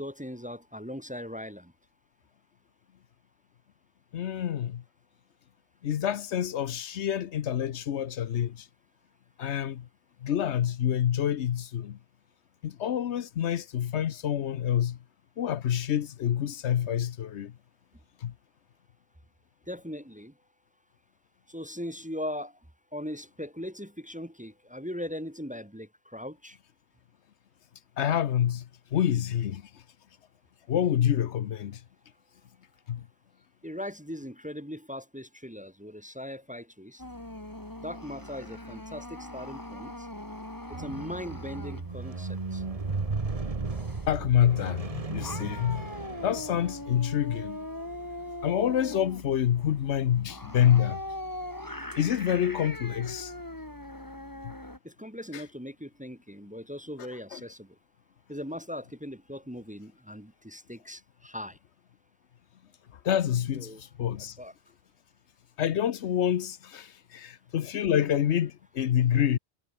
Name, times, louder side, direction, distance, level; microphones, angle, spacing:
voice 1, 0.0-1.7 19.7-20.3 21.5-22.6 22.9-26.6 33.6-37.0 37.8-40.1 40.7-42.6 54.8-57.7 58.3-61.6 63.5-63.8 64.1-64.5, equal, 5° right, 1.3 m, -39 dB
voice 2, 4.1-4.8 5.8-8.7 9.4-9.9 10.2-12.0 12.6-15.0 15.4-17.6 18.2-18.3 28.0-29.8 30.7-31.8 32.9-33.1 44.1-45.9 46.2-47.6 48.4-51.0 52.0-53.3 54.4-54.5 55.3-55.4 57.3-57.4 63.0-64.4 65.6-69.4, left 10 dB, 80° left, 1.1 m, -27 dB
sound 1, 37.0-54.8, left 1 dB, 15° left, 2.9 m, -41 dB
Squeak, 40.7-47.1 47.8-48.0, right 3 dB, 35° right, 1.4 m, -35 dB
omnidirectional pair, 1.1 m